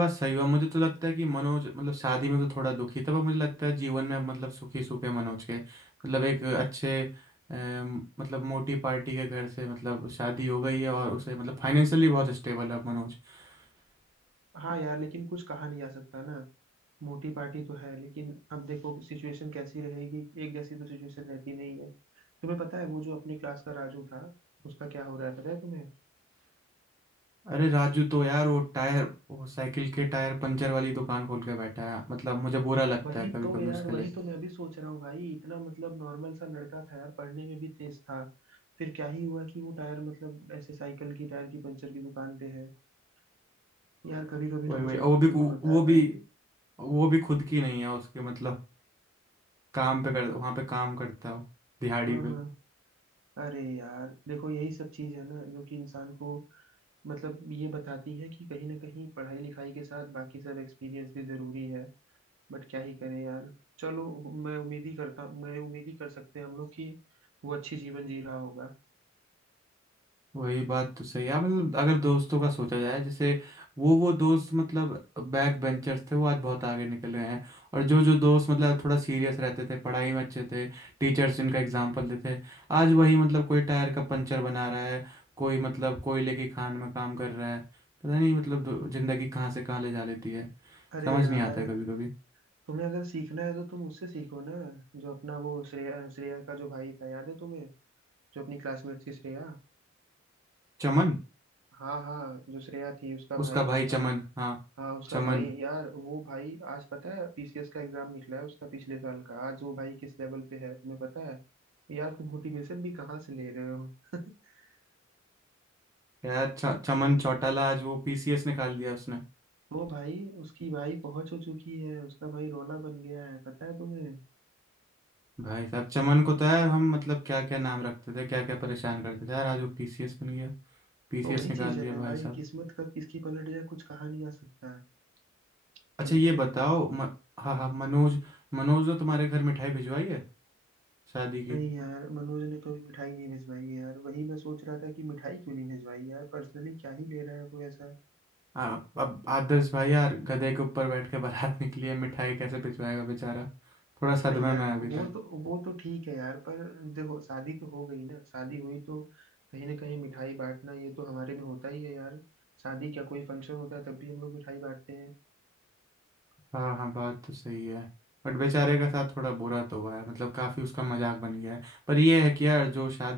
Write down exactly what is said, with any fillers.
बस सही हुआ। मुझे तो लगता है कि मनोज मतलब शादी में तो थोड़ा दुखी था, पर मुझे लगता है जीवन में मतलब सुखी सुख है मनोज के। मतलब एक अच्छे अ, मतलब मोटी पार्टी के घर से मतलब शादी हो गई है, और उसे मतलब फाइनेंशियली बहुत स्टेबल है मनोज। हाँ यार, लेकिन कुछ कहा नहीं जा सकता ना। मोटी पार्टी तो है, लेकिन अब देखो सिचुएशन कैसी रहेगी, एक जैसी तो सिचुएशन रहती नहीं है। तुम्हें पता है वो जो अपनी क्लास का राजू था, उसका क्या हो रहा है, पता है तुम्हें? अरे राजू तो यार वो टायर वो साइकिल के टायर पंचर वाली दुकान खोल के बैठा है। मतलब मुझे बुरा लगता है वही कभी तो कभी यार, उसके वही लिए। तो मैं भी सोच रहा हूँ भाई, इतना मतलब नॉर्मल सा लड़का था यार, पढ़ने में भी तेज था। फिर क्या ही हुआ कि वो टायर मतलब ऐसे साइकिल की टायर की पंचर की दुकान पे है। यार कभी कभी तो वही वही मुझे और वो भी बहुत दुख होता है वो भी भाई। वो भी खुद की नहीं है उसके मतलब काम पे कर वहां पे काम करता हो दिहाड़ी हाँ पे। हाँ। अरे यार देखो, यही सब चीज़ है ना जो कि इंसान को मतलब ये बताती है कि कहीं ना कहीं पढ़ाई लिखाई के साथ बाकी सब एक्सपीरियंस भी ज़रूरी है। बट क्या ही करें यार। चलो, मैं उम्मीद ही करता मैं उम्मीद ही कर सकते हैं हम लोग कि वो अच्छी जीवन जी रहा होगा। वही बात तो सही है। मतलब अगर दोस्तों का सोचा जाए, जैसे वो वो दोस्त मतलब बैक बेंचर्स थे वो आज बहुत आगे निकल रहे हैं। और जो जो दोस्त मतलब थोड़ा सीरियस रहते थे, पढ़ाई में अच्छे थे, टीचर्स जिनका एग्जाम्पल देते, आज वही मतलब कोई टायर का पंचर बना रहा है, कोई मतलब कोयले की खान में काम कर रहा है। पता नहीं मतलब जिंदगी कहाँ से कहाँ ले जा लेती है, अरे समझ नहीं आता यार, है कभी कभी। तुम्हें अगर सीखना है तो तुम उससे सीखो ना। जो अपना वो श्रेया श्रेया का जो भाई था, याद है तुम्हें? जो अपनी क्लासमेट थी, श्रेया। चमन। हाँ हाँ, जो श्रेया थी उसका उसका भाई। भाई चमन, हाँ। हाँ उसका भाई चमन। यार, वो भाई आज पता है पी सी एस का एग्जाम निकला है उसका पिछले साल का, आज वो भाई किस लेवल पे है तुम्हें पता है? यार तुम मोटिवेशन भी कहाँ से ले रहे हो? यार च, चमन चौटाला आज वो पी सी एस निकाल दिया उसने। तो भाई उसकी भाई पहुंच हो चुकी है, उसका भाई रोला बन गया है, पता है तुम्हें? भाई साहब चमन को तो यार हम मतलब क्या क्या नाम रखते थे, क्या क्या परेशान करते थे यार, आज वो पी सी एस बन गया। तो पी सी एस वही चीज निकाल है दिया ना भाई भाई, साहब। किस्मत कब किसकी पलट जाए कुछ कहा नहीं जा सकता है। अच्छा ये बताओ म, हाँ हाँ मनोज मनोज ने तुम्हारे घर मिठाई भिजवाई है शादी की? नहीं यार, मनोज ने तो अभी मिठाई नहीं भिजवाई है यार, वही मैं सोच रहा था कि मिठाई क्यों नहीं भिजवाई यार, पर्सनली क्या ही ले रहा है वो ऐसा। हाँ अब आदर्श भाई यार गधे के ऊपर बैठ के बारात निकली है, मिठाई कैसे भिजवाएगा बेचारा। थोड़ा नहीं सदमे में यार, है अभी वो तक। तो वो तो ठीक है यार, पर देखो शादी तो हो गई ना, शादी हुई तो कहीं ना कहीं मिठाई बांटना ये तो हमारे में होता ही है यार। शादी क्या, कोई फंक्शन होता है तब भी हम लोग मिठाई बांटते हैं। हाँ हाँ बात तो सही है। बट बेचारे के साथ थोड़ा बुरा तो हुआ है, मतलब काफी उसका मजाक बन गया है। पर ये है कि यार जो शादी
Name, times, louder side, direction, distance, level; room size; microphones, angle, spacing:
voice 1, 0.0-7.1 7.5-13.5 27.4-34.1 44.7-46.2 46.8-48.5 49.7-51.4 51.8-52.3 70.3-87.6 88.0-90.8 91.1-92.1 100.8-101.2 103.4-104.6 105.1-105.5 116.2-119.2 125.4-130.5 131.1-132.4 136.0-137.1 137.4-140.2 141.1-141.6 148.5-153.5 154.0-155.1 166.5-167.9 168.2-173.1, equal, 15° right, 0.5 m, -28 dB
voice 2, 14.5-16.4 17.0-21.9 22.4-24.3 24.6-25.9 33.0-42.7 44.0-46.1 52.1-52.5 53.4-56.6 57.0-61.9 62.5-63.5 63.8-67.0 67.4-68.7 90.9-91.8 92.7-97.7 98.3-99.6 101.7-104.0 104.8-111.4 111.9-114.7 119.7-124.2 131.2-134.8 136.0-136.4 141.5-148.0 154.2-159.3 159.5-162.2 162.6-165.1, right 4 dB, 85° right, 0.5 m, -38 dB
3.1 x 2.0 x 2.2 m
head